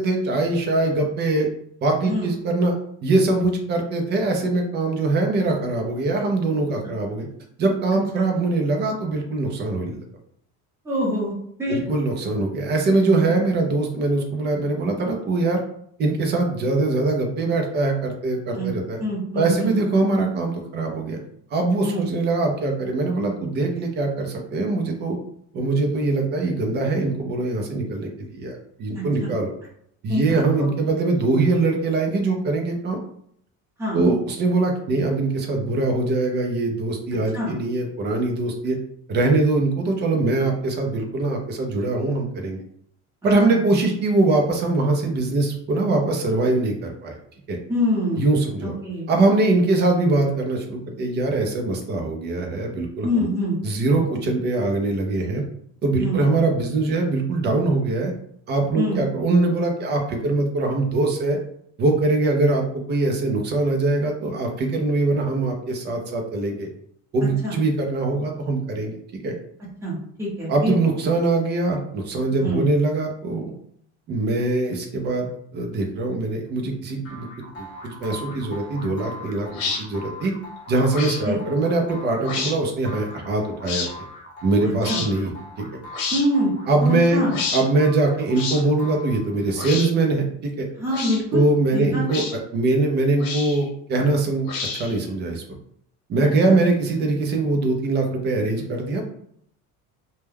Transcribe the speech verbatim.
थे, चाय-शाय, गप्पे, बाकी चीज़ हुँ, करना, ये सब कुछ करते थे। ऐसे में काम जो है मेरा खराब हो गया, हम दोनों का खराब हो गया। जब काम अच्छा। खराब होने लगा तो बिल्कुल नुकसान होने लगा। ओहो! फिर? बिल्कुल नुकसान हो गया। ऐसे में जो है मेरा दोस्त, मैंने उसको बुलाया, मैंने बोला था ना तू यार इनके साथ ज़्यादा से ज़्यादा गप्पे बैठता है, करते करता हुँ, रहता है। हुँ, तो हुँ, ऐसे में हुँ। देखो हमारा काम तो खराब हो गया। अब वो हुँ, सोचने लगा अब क्या करें? मैंने बोला तू देख ले क्या कर सकते हैं। मुझे तो मुझे तो ये लगता है ये गंदा है, इनको बोलो यहाँ से निकलने के लिए यार, इनको अच्छा, निकालो। ये हम निकालो। इनके बदले में दो ही लड़के लाएँगे जो करेंगे काम। हाँ, तो उसने बोला कि नहीं अब इनके साथ बुरा हो जाएगा, ये दोस्ती आज अच्छा, की नहीं है, पुरानी दोस्ती है, रहने दो इनको, तो चलो मैं आपके साथ बिल्कुल ना आपके साथ जुड़ा हूँ, हम करेंगे। बट हमने अच्छा। कोशिश की वो वापस हम वहाँ से बिज़नेस को ना वापस सर्वाइव नहीं कर पाए, ठीक है? हुँ, यूँ समझो आप। ओके। अब हमने इनके साथ भी बात करना शुरू कर दिया, यार ऐसा मसला हो गया है, बिल्कुल हुँ, हम हुँ, ज़ीरो पोज़ीशन पे आने लगे हैं, तो बिल्कुल हुँ, हमारा बिज़नेस जो है बिल्कुल डाउन हो गया है। आप लोग हुँ, क्या करो? उन्होंने बोला कि आप फ़िक्र मत करो, हम दोस्त हैं, वो करेंगे, अगर आपको कोई ऐसे नुकसान आ जाएगा तो आप फ़िक्र नहीं बना, हम आपके साथ-साथ चलेंगे। वो भी कुछ अच्छा, भी करना होगा तो हम करेंगे, ठीक है? अच्छा, ठीक है, अब जब फिर? नुकसान आ गया, नुकसान जब हुँ, होने लगा तो मैं इसके बाद अ, देख रहा हूँ, मैंने मुझे किसी की कुछ कुछ पैसों की ज़रूरत थी, दो लाख तीन लाख रुपए की ज़रूरत थी, जहाँ से मैं स्टार्ट हुँ, करूँ। मैंने अपने पार्टनर को बोला, उसने हा हाथ उठाया कि मेरे पास तो नहीं है, ठीक है। हुँ, अब मैं अच्छा, अब मैं जाके इनको बोलूँगा तो ये तो मेरे सेल्समैन हैं, ठीक है। हाँ, बिल्कुल, तो सही मैंने बात इनको है। अ, मैंने मैंने इनको कहना सम अच्छा नहीं समझा इस वक़्त। मैं गया, मैंने किसी तरीके से वो दो तीन लाख रुपए अरेंज कर दिया।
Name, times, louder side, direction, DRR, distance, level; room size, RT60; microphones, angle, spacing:
voice 1, 0.0-1.5 1.8-2.7 3.0-7.3 7.6-10.0 11.7-15.6 16.0-19.0 19.3-21.2 21.5-25.2 25.5-29.5 30.0-33.0 33.9-38.8 39.1-42.6 43.2-47.1 47.5-47.6 48.2-48.7 49.1-53.3 53.6-55.4 55.8-58.1 58.5-61.4 61.8-66.7 67.1-69.3 70.5-73.5 74.1-75.3 75.5-77.7 78.0-80.3 80.7-83.8 84.4-85.3 85.6-85.7 86.7-87.2 87.5-90.7 91.3-92.2 92.5-95.4 96.1-99.0, right 2 dB, 30° right, 2 dB, 0.5 m, -22 dB
voice 2, 10.8-11.3 11.6-11.8 18.5-18.7 19.0-19.7 21.8-22.1 28.9-29.3 30.1-30.5 33.8-34.0 37.3-37.5 43.2-43.6 47.7-49.0 53.0-53.6 56.0-56.2 58.8-59.0 67.4-67.6 69.8-70.7 72.4-72.6 81.2-81.4 84.6-85.0 86.1-86.5 86.8-87.3 90.8-91.4 91.7-92.2 96.2-96.6, equal, 10° right, -6 dB, 0.8 m, -25 dB
sound 1, 77.0-89.6, left 1 dB, 40° left, 0.8 m, -41 dB
sound 2, 79.5-79.8 80.9-81.2 82.2-82.5 83.6-83.9 84.8-85.1 85.9-86.3 87.3-87.6 88.3-88.6 89.5-89.9 90.9-91.2 92.1-92.3 93.2-93.6 94.5-95.0, left 5 dB, 70° left, 0.8 m, -28 dB
2.2 x 2.2 x 3.2 m, 0.68 s
cardioid pair, 160°, 34 cm